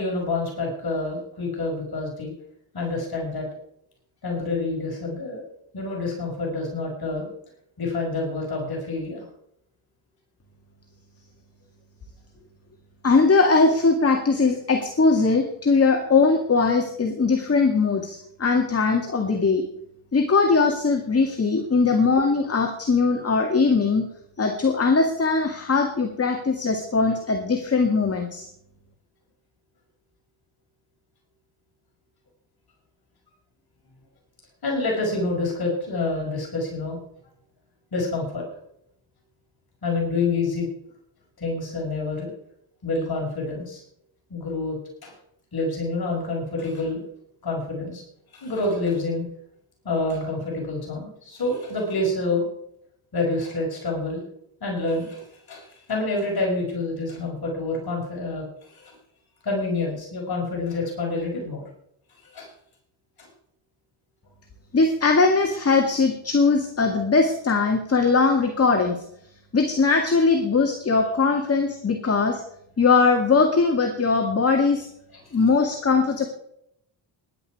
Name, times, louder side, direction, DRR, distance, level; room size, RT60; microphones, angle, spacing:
voice 1, 0.0-2.3 2.7-3.5 4.2-5.4 5.7-7.3 7.8-9.3 34.6-37.0 37.9-38.5 39.8-40.7 41.4-42.3 42.8-43.8 44.3-44.8 45.0-45.1 45.5-47.0 47.4-48.0 48.3-49.3 49.8-52.5 53.1-54.2 54.6-58.9 59.4-61.6 62.3-62.5 63.2-63.3 75.1-75.2, left 2 dB, 50° left, -1 dB, 5.8 m, -27 dB
voice 2, 13.0-19.6 20.1-24.0 24.4-28.5 64.7-69.0 69.5-72.4 72.8-74.9 75.3-76.3, left 4 dB, 30° left, 2 dB, 2.1 m, -20 dB
15.0 x 11.5 x 4.8 m, 0.72 s
cardioid pair, 105°, 46 cm